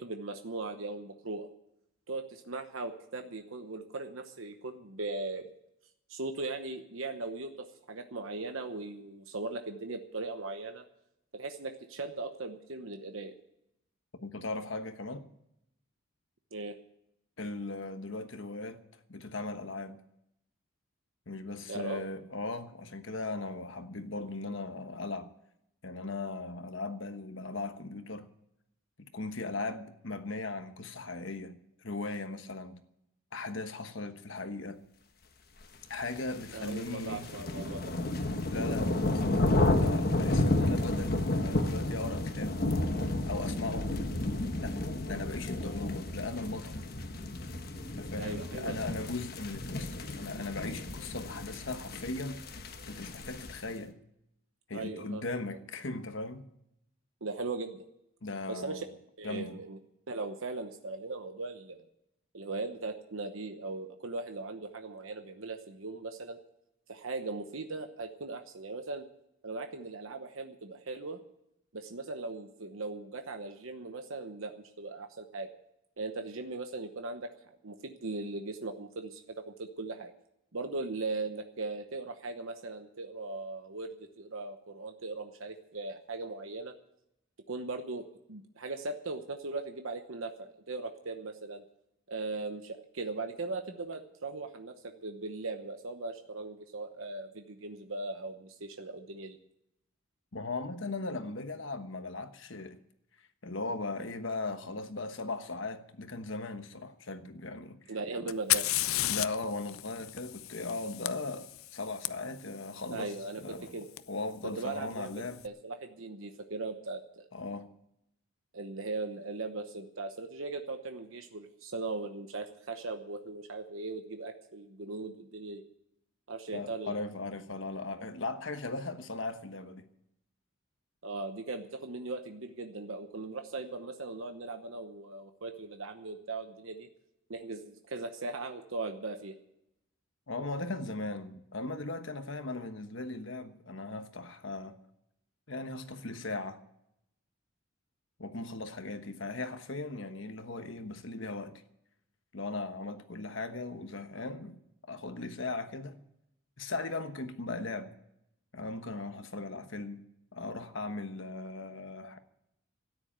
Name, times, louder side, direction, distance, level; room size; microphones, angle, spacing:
voice 1, 0.0-1.5 2.1-5.5 6.1-10.8 11.3-13.3 16.5-16.8 21.7-22.0 36.5-37.9 48.2-48.7 54.7-55.2 57.2-57.9 58.5-58.8 59.2-59.8 60.1-61.8 62.3-66.4 66.9-69.1 69.4-71.2 71.7-75.5 76.0-80.1 80.5-86.7 87.5-91.6 92.1-99.4 107.9-108.7 112.9-113.4 113.7-113.8 114.4-117.3 118.5-125.6 126.3-127.0 131.0-136.9 137.3-139.4, right 3 dB, 80° right, 1.0 m, -39 dB
voice 2, 14.2-15.3 17.4-18.8 19.1-20.0 21.3-25.3 25.8-28.3 29.0-32.8 33.3-34.8 35.9-37.3 38.5-39.4 39.8-42.6 43.3-43.9 44.6-44.8 45.0-46.8 48.0-54.0 54.7-56.5 58.2-58.9 59.2-59.6 100.3-102.8 103.4-108.0 109.1-111.5 111.7-115.4 117.3-117.7 126.5-129.8 140.3-144.8 145.5-146.6 148.2-151.6 152.3-154.6 154.9-156.0 156.6-157.9 158.5-160.0 160.3-162.2, left 3 dB, 65° left, 1.2 m, -38 dB
sound 1, 36.2-53.7, left 1 dB, 45° left, 1.3 m, -32 dB
Fire, 108.3-112.1 114.0-114.1 114.9-115.3, left 14 dB, 85° left, 0.6 m, -33 dB
13.0 x 9.9 x 8.9 m
head